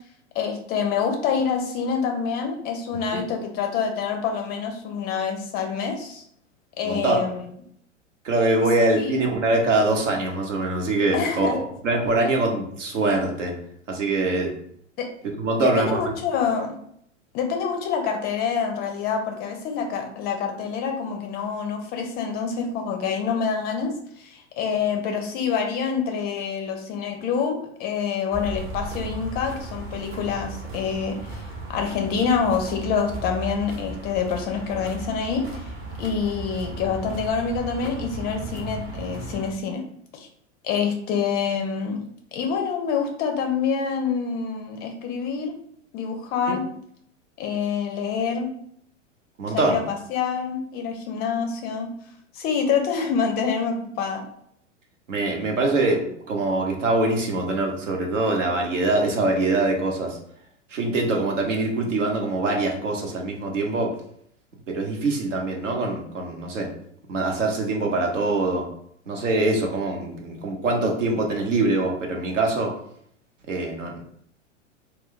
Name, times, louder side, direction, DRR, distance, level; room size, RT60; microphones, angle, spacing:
voice 1, 0.3-6.2 6.8-7.4 8.9-9.2 11.1-11.6 15.0-15.1 15.6-16.8 17.3-35.7 36.0-39.8 40.1-40.3 40.6-42.0 42.3-45.5 45.9-46.6 47.4-48.5 49.5-51.9 52.3-54.2, left 6 dB, 25° left, 4 dB, 0.4 m, -26 dB
voice 2, 6.8-7.2 8.2-13.5 13.9-14.5 15.2-16.0 46.5-46.6 49.4-49.8 55.1-60.2 60.7-63.9 64.7-66.7 67.1-68.7 69.1-72.7 73.5-74.0, right 2 dB, 80° right, 1 dB, 0.9 m, -23 dB
sound 1, 28.3-39.5, right 3 dB, 30° right, 0.8 m, -36 dB
2.3 x 2.3 x 3.7 m, 0.67 s
hypercardioid pair, 100°, 37 cm